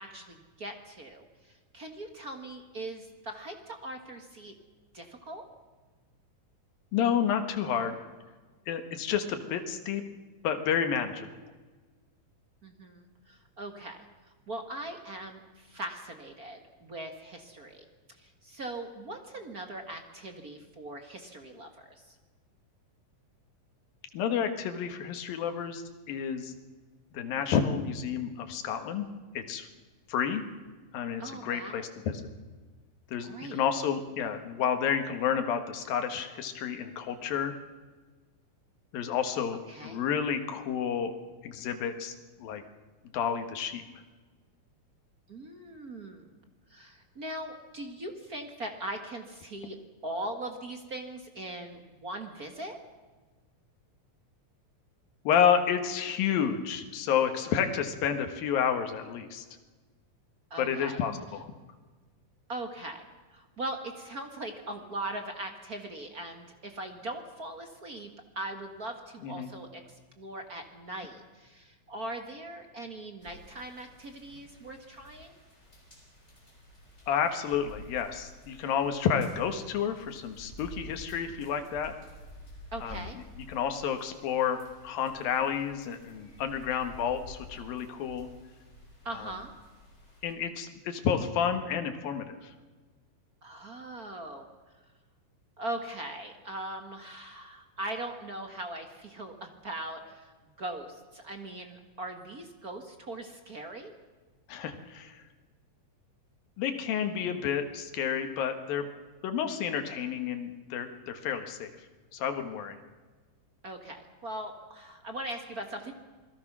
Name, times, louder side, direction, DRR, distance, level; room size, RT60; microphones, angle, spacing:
voice 1, 0.0-4.5 4.9-5.4 12.6-14.1 14.5-22.1 31.2-31.8 33.2-33.6 39.7-40.0 45.3-46.3 46.7-49.8 50.0-52.8 60.5-61.0 62.5-63.0 63.3-68.1 68.3-69.8 70.2-75.4 82.7-83.2 89.0-89.5 93.4-94.5 95.6-103.9 113.6-115.9, right 1 dB, 35° right, 5 dB, 1.5 m, -40 dB
voice 2, 6.9-8.0 8.7-10.0 10.4-11.3 24.1-25.8 26.1-26.5 27.1-29.1 29.3-29.7 30.1-30.4 30.9-32.2 33.1-37.5 38.9-41.1 41.4-42.1 42.4-42.6 43.1-43.8 55.2-59.5 60.6-61.5 69.2-69.5 77.1-81.9 82.8-83.0 83.5-88.3 89.1-89.3 90.2-92.5 104.5-105.2 106.6-108.9 109.2-111.7 112.1-112.8, left 8 dB, 90° left, 7 dB, 3.3 m, -30 dB
sound 1, 73.2-90.3, left 1 dB, 20° left, 6.1 m, -51 dB
28.0 x 21.0 x 6.1 m, 1.3 s
omnidirectional pair, 4.0 m